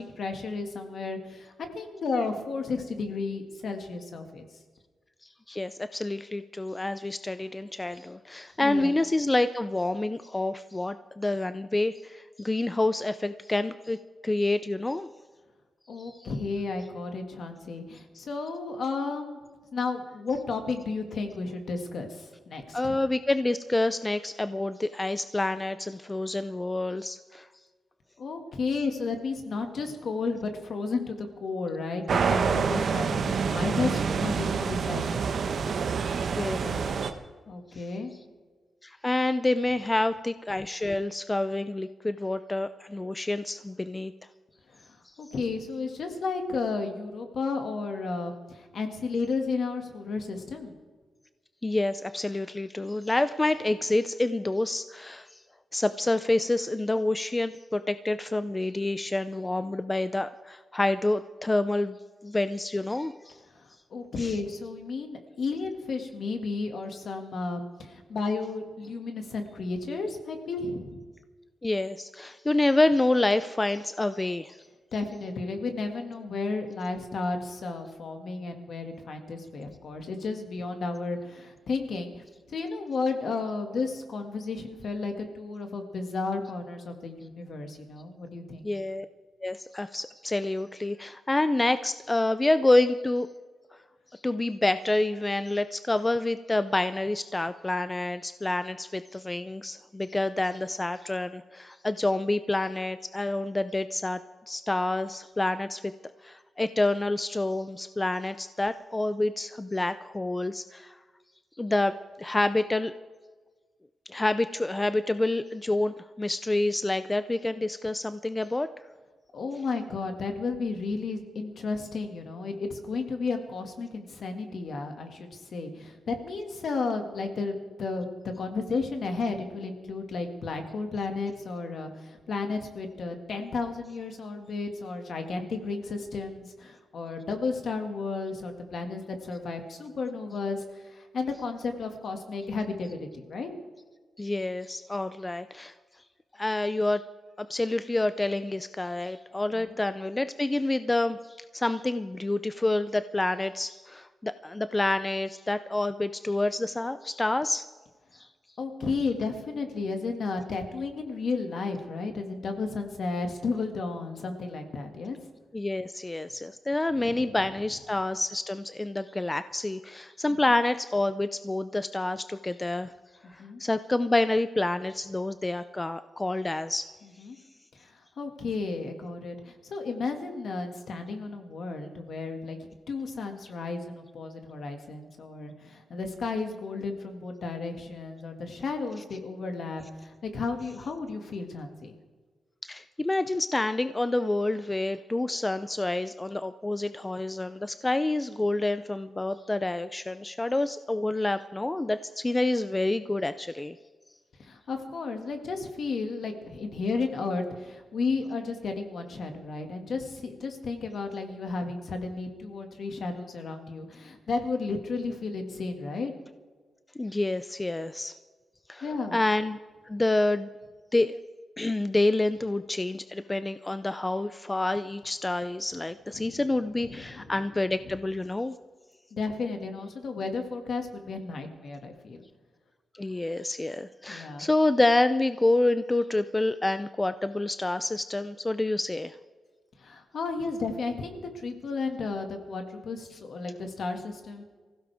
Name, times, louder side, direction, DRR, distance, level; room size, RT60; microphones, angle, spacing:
voice 1, 0.0-4.5 8.6-8.9 15.9-19.4 19.7-23.0 28.2-35.7 36.4-36.8 37.5-38.1 44.8-44.9 45.2-50.7 63.9-71.0 74.9-88.7 119.3-140.6 140.9-143.5 149.5-149.7 158.6-165.2 166.9-167.5 170.3-170.4 173.4-173.6 177.2-177.4 178.2-182.6 182.9-191.9 204.4-216.1 218.8-219.2 226.1-226.4 226.8-227.4 229.1-232.2 234.1-234.4 239.8-244.4, left 4 dB, 65° left, 4 dB, 1.9 m, -33 dB
voice 2, 5.5-14.0 14.2-15.1 16.0-16.3 22.7-27.5 36.4-36.6 37.7-37.8 38.8-44.1 51.6-55.4 55.7-63.4 64.2-64.4 71.6-74.6 88.6-89.1 89.4-93.3 94.1-104.2 104.5-105.9 106.2-110.9 111.6-112.9 114.1-118.7 144.2-145.7 146.3-147.0 147.4-151.2 151.5-157.6 158.2-158.3 165.5-172.9 173.3-176.9 192.6-203.8 217.0-218.1 218.7-219.6 219.9-220.5 220.9-221.2 221.6-228.6 233.0-239.2, left 2 dB, 15° left, 12 dB, 0.4 m, -28 dB
sound 1, 32.1-37.1, right 5 dB, 65° right, 1.0 m, -27 dB
24.0 x 16.0 x 3.5 m, 1.4 s
wide cardioid pair, 125°, 0 cm